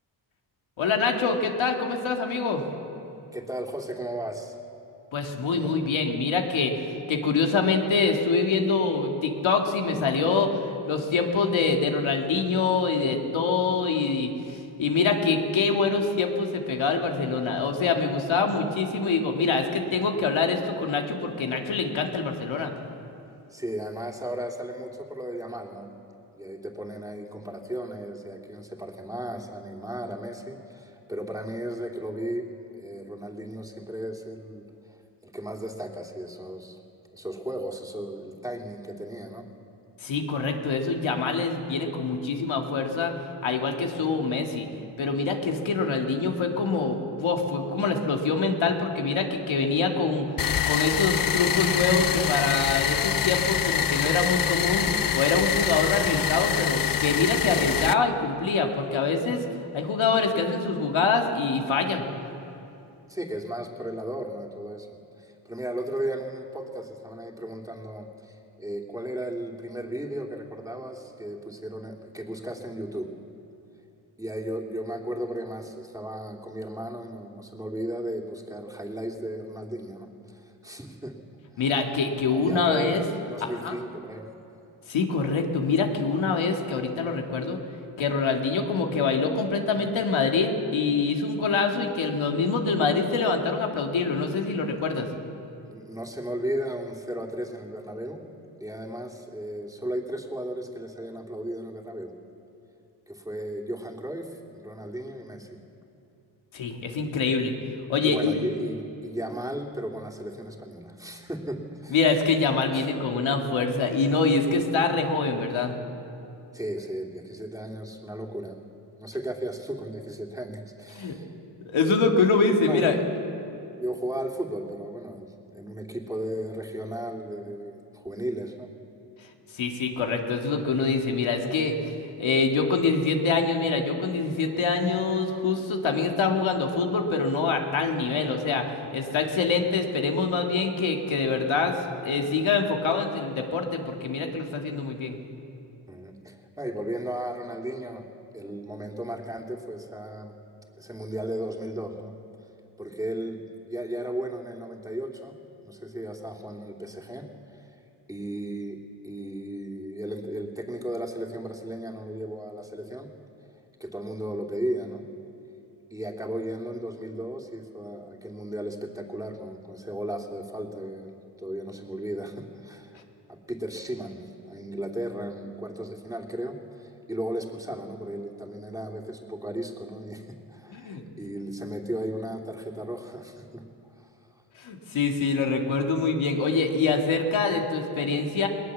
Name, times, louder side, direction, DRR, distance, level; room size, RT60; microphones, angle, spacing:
voice 1, 0.8-2.6 5.1-22.7 40.0-43.1 43.4-44.7 45.0-59.4 59.7-62.0 81.6-83.0 83.6-83.8 84.9-87.6 88.0-95.1 106.5-107.5 107.9-108.3 111.9-115.7 121.0-121.2 121.7-123.0 129.5-141.8 142.0-145.2 180.7-181.0 184.6-188.5, left 4 dB, 80° left, 3 dB, 2.1 m, -25 dB
voice 2, 3.3-4.5 5.6-5.7 23.5-25.9 26.3-36.8 37.1-39.4 63.1-73.1 74.2-81.2 81.5-81.6 82.3-83.0 83.3-84.3 95.6-98.2 98.6-102.1 103.1-105.6 108.0-112.0 112.7-112.9 116.5-118.6 119.0-121.3 122.6-123.0 123.8-128.7 145.9-148.1 148.3-150.4 150.8-152.1 152.8-155.4 155.6-157.7 158.1-163.1 163.8-165.0 165.9-173.0 173.3-183.7 184.0-184.1, right 1 dB, 5° right, 0 dB, 3.0 m, -35 dB
sound 1, 50.4-57.9, left 10 dB, 45° left, 0.7 m, -25 dB
19.5 x 19.0 x 7.3 m, 2.7 s
cardioid pair, 65°, 46 cm